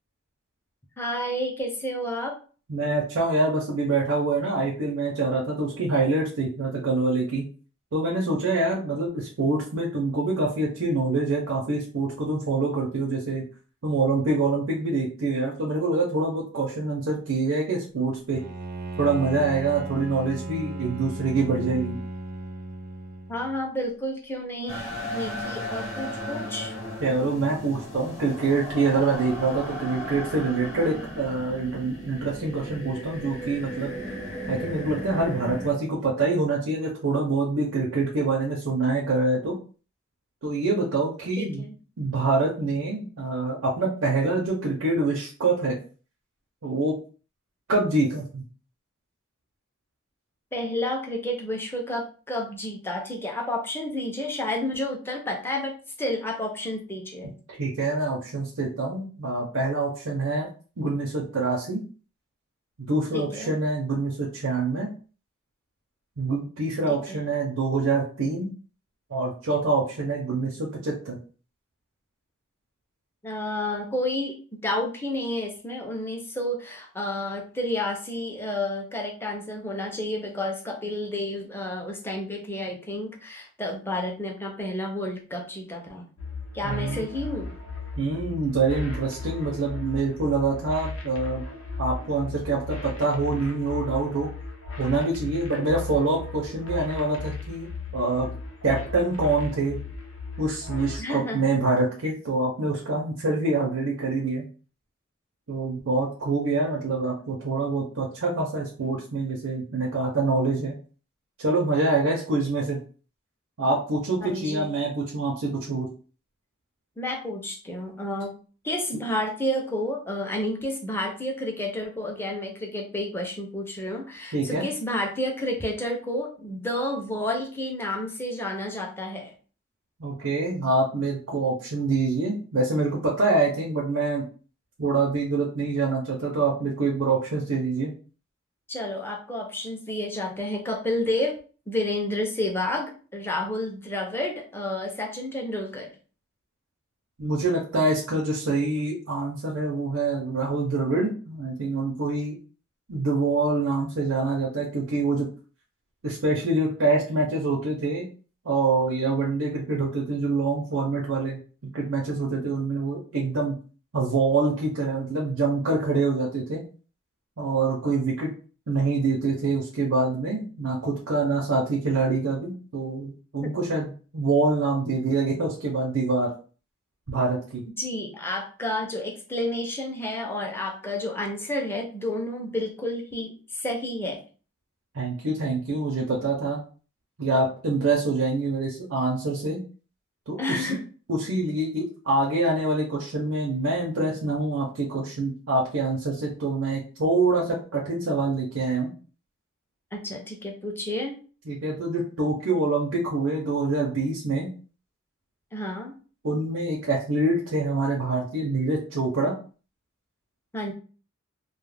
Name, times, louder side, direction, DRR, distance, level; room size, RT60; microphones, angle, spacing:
voice 1, 1.0-2.4 23.3-26.7 41.4-41.7 50.5-55.7 56.0-57.3 63.1-63.5 66.9-67.2 73.2-86.1 86.5-87.6 101.0-101.4 114.2-114.8 117.0-118.4 118.6-129.3 138.7-141.4 141.7-145.9 173.4-173.5 177.8-184.2 190.4-190.8 199.9-201.2 205.5-206.0 210.5-210.7, left 1 dB, 10° left, 1 dB, 0.5 m, -30 dB
voice 2, 2.7-7.5 7.9-13.4 13.8-18.4 19.0-22.0 27.0-33.9 34.5-39.6 40.4-41.6 42.0-45.8 46.6-47.0 47.7-48.4 57.6-60.5 60.8-61.8 62.8-64.9 66.2-68.5 69.1-71.2 86.6-87.0 88.0-91.4 91.8-94.3 94.8-98.3 98.6-99.8 100.4-104.4 105.5-110.8 111.4-112.8 113.6-115.9 124.3-124.7 130.0-134.2 134.8-137.9 147.2-152.4 152.9-155.3 156.0-158.0 158.4-161.4 161.7-163.6 163.9-166.6 167.4-168.3 168.7-176.3 177.1-177.6 184.9-186.6 187.2-189.6 190.3-190.7 191.1-198.9 201.5-204.5 206.2-209.3, right 3 dB, 90° right, -3 dB, 0.6 m, -25 dB
Bowed string instrument, 18.3-23.7, right 2 dB, 45° right, 0.3 m, -35 dB
sound 1, 24.7-35.7, equal, 35° left, 0.9 m, -35 dB
sound 2, 86.2-101.0, left 4 dB, 85° left, 0.7 m, -36 dB
2.3 x 2.1 x 3.2 m, 0.38 s
head